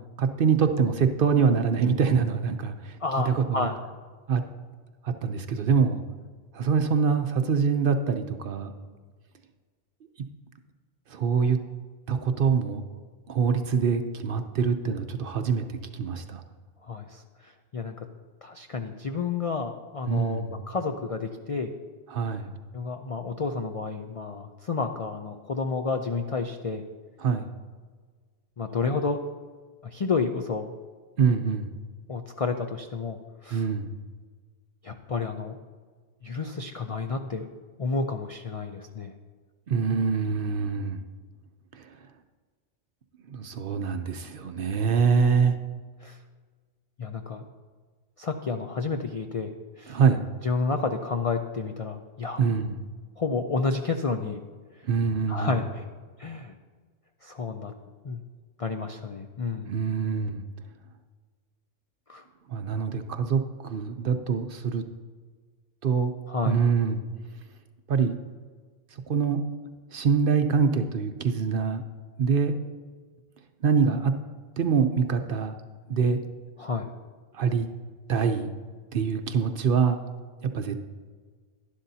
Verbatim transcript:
勝手に取っても窃盗にはならないみたいなのはなんか聞いたことがはああったんですけど、でもさすがにそんな殺人だったりとかいそういったことも法律で決まってるっていうのはちょっと初めて聞きました。い。はい。いや、なんか確かに自分が、あうの、まあ、ん。家族ができて、はい。自分が、まあ、お父さんの場合、まあ、妻か、あの、子供が自分に対して、はい。まあ、どれほどまあひどい嘘うんうん。をつかれたとしても、うん。やっぱりあの、許すしかないなって思うかもしれないですね。うーん。そうなんですよね。いや、なんか、さっきあの、初めて聞いて、はい。自分の中で考えてみたら、いや、うん。ほぼ同じ結論に、うんうんうはい、ん。そうな、うん、なりましたね。ううーん。ん。まあ、なので家族だとすると、うはい。ん、やっぱりそこの信頼関係という絆で何があっても味方ではい。ありたいっていう気持ちはやっぱ絶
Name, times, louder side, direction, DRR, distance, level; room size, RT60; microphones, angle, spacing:
voice 1, 0.2-3.0 3.3-3.7 4.3-4.4 5.0-6.0 6.5-8.7 11.1-11.6 12.1-12.8 13.3-16.4 20.1-20.6 22.1-22.5 27.2-27.5 31.2-31.7 33.5-33.9 39.7-41.0 41.7-41.9 43.3-45.6 49.9-50.3 52.4-52.8 54.8-55.6 59.7-60.4 62.5-64.8 65.8-66.1 66.5-67.0 67.9-68.2 69.1-69.4 69.9-71.8 72.2-72.5 73.6-74.1 74.6-75.5 75.9-76.2 77.3-77.7 78.1-78.5 78.9-80.0 80.4-80.9, right 6 dB, 55° right, 7 dB, 0.7 m, -24 dB
voice 2, 3.0-3.8 16.8-18.1 18.4-21.7 22.7-26.8 28.6-29.2 29.8-30.7 32.1-33.6 34.8-35.6 36.2-37.5 37.8-39.1 46.0-46.2 47.0-47.4 48.2-50.0 50.4-52.4 53.2-54.4 55.3-55.8 56.2-56.5 57.2-57.7 58.0-58.2 58.6-59.7 62.1-62.2 66.3-66.6 76.6-76.9, left 4 dB, 55° left, 5 dB, 0.4 m, -30 dB
11.5 x 11.0 x 2.7 m, 1.5 s
omnidirectional pair, 1.2 m